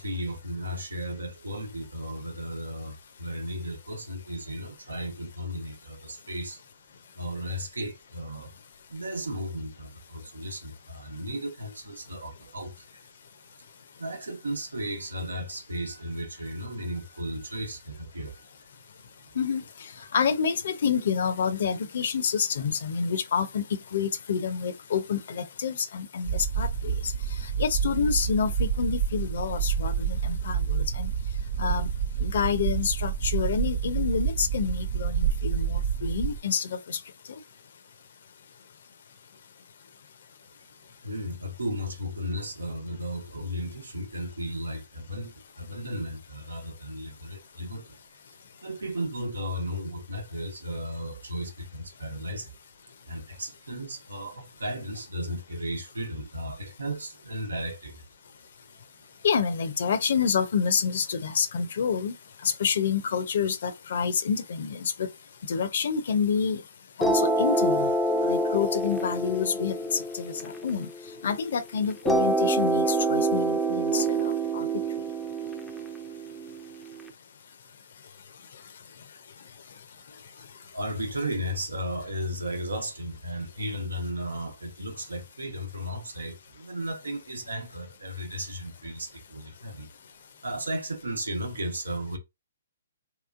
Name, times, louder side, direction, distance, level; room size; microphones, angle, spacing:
voice 1, 0.0-6.6 7.1-8.5 8.9-13.0 13.6-13.7 14.0-19.4 41.0-48.2 48.6-52.5 53.0-58.0 58.7-59.1 80.0-80.4 80.6-89.9 90.4-92.2, equal, 90° right, 0.9 m, -35 dB
voice 2, 20.1-27.1 27.6-31.1 31.6-31.9 32.2-37.0 59.2-62.1 62.4-65.1 65.5-66.6 67.0-67.9 68.2-70.9 71.2-74.7, left 6 dB, 60° left, 0.6 m, -28 dB
sound 1, 26.3-36.4, right 7 dB, 50° right, 0.6 m, -28 dB
sound 2, 67.0-71.4 72.1-77.0, right 2 dB, ahead, 0.5 m, -26 dB
3.2 x 2.9 x 2.5 m
hypercardioid pair, 135°, 0 cm